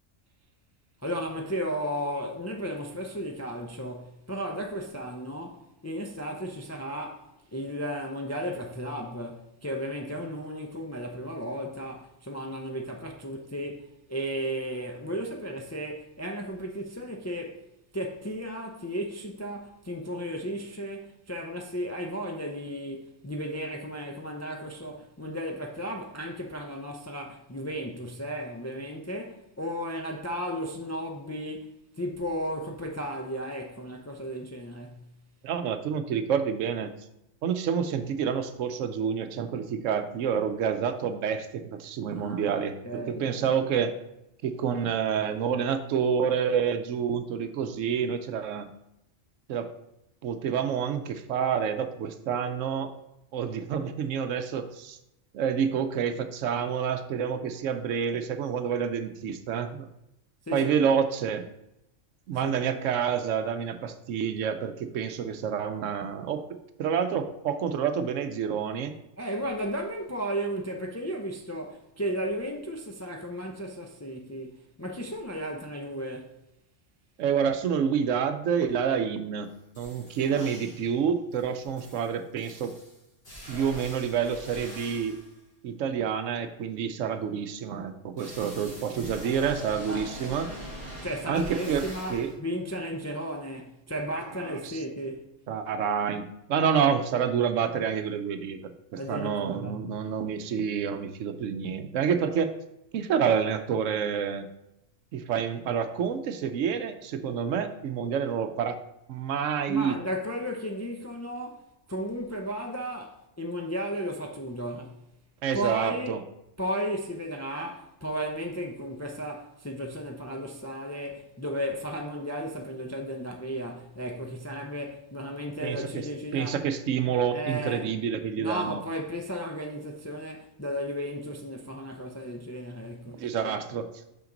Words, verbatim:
Allora Matteo, noi parliamo spesso di calcio, però da quest'anno in estate ci sarà il mondiale per club, che ovviamente è un unicum, è la prima volta, insomma è una novità per tutti e voglio sapere se è una competizione che ti attira, ti eccita, ti incuriosisce, cioè avresti, hai voglia di, di vedere come, come andrà questo mondiale per club anche per la nostra Juventus, eh, ovviamente, o in realtà lo snobby tipo Coppa Italia, ecco, una cosa del genere. No, ma tu non ti ricordi bene. Quando ci siamo sentiti l'anno scorso a giugno, ci siamo qualificati, io ero gasato a bestia tantissimo ai Ah, mondiali, perché ok. pensavo che, che con eh, il nuovo allenatore giunto lì così, noi ce la, ce la potevamo anche fare. Dopo quest'anno, oddio mio, adesso eh, dico ok, facciamola, speriamo che sia breve, sai come quando vai dal dentista? Sì, Fai sì. veloce, mandami a casa, dammi una pastiglia perché penso che sarà una... ho- tra l'altro ho controllato bene i gironi. Eh, guarda, dammi un po' le ultime, perché io ho visto che la Juventus sarà con Manchester City, ma chi sono le altre Juve? E ora sono il Wydad e l'Al-Ain. Non chiedermi di più, però sono squadre, penso, più o meno a livello Serie B italiana e quindi sarà durissima. Ecco, questo te lo posso già dire, sarà durissima. Cioè, sarà Anche durissima perché vincere il girone, cioè battere il City, sarà... Ma no, no, sarà dura battere anche quelle due lì, perché quest'anno addirittura. non, non- non mi, si- non mi fido più di niente. Anche perché chi sarà l'allenatore che fai? Allora, Conte se viene, secondo me il mondiale non lo farà Ma mai. da quello che dicono, comunque vada, il mondiale lo fa Tudor. Esatto. Poi, poi si vedrà, probabilmente con questa situazione paradossale dove farà il mondiale sapendo già di andare via. Ecco, che sarebbe veramente la Pensa che, pensa ciliegina. che stimolo Eh, incredibile che gli no, ma danno. poi pensa all'organizzazione della Juventus nel fare una cosa del genere, ecco. Disastro.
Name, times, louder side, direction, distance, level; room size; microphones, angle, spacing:
voice 1, 1.0-17.7 17.9-31.7 32.0-35.1 42.1-43.5 60.5-61.0 62.4-62.7 69.2-76.4 80.3-80.5 89.9-90.0 91.0-95.3 99.0-99.9 109.7-115.0 115.5-116.2 116.6-126.6 127.3-127.9 128.4-133.6, equal, 25° left, 0.3 m, -34 dB
voice 2, 35.4-36.9 37.4-43.9 44.4-48.7 49.5-49.7 50.2-52.9 53.3-55.0 55.3-59.9 60.5-61.4 62.3-66.4 66.8-68.9 77.2-79.5 79.8-82.8 83.5-85.1 85.6-90.6 91.3-92.3 94.5-94.6 95.5-102.5 102.9-104.5 105.1-108.8 109.1-110.0 115.4-116.2 125.6-126.1 126.3-128.8 133.1-133.8, right 7 dB, 80° right, 1.0 m, -28 dB
sound 1, 79.4-79.5 79.7-81.0 81.3-85.3 88.2-92.3, equal, 55° left, 2.9 m, -43 dB
5.8 x 5.8 x 3.8 m
omnidirectional pair, 1.3 m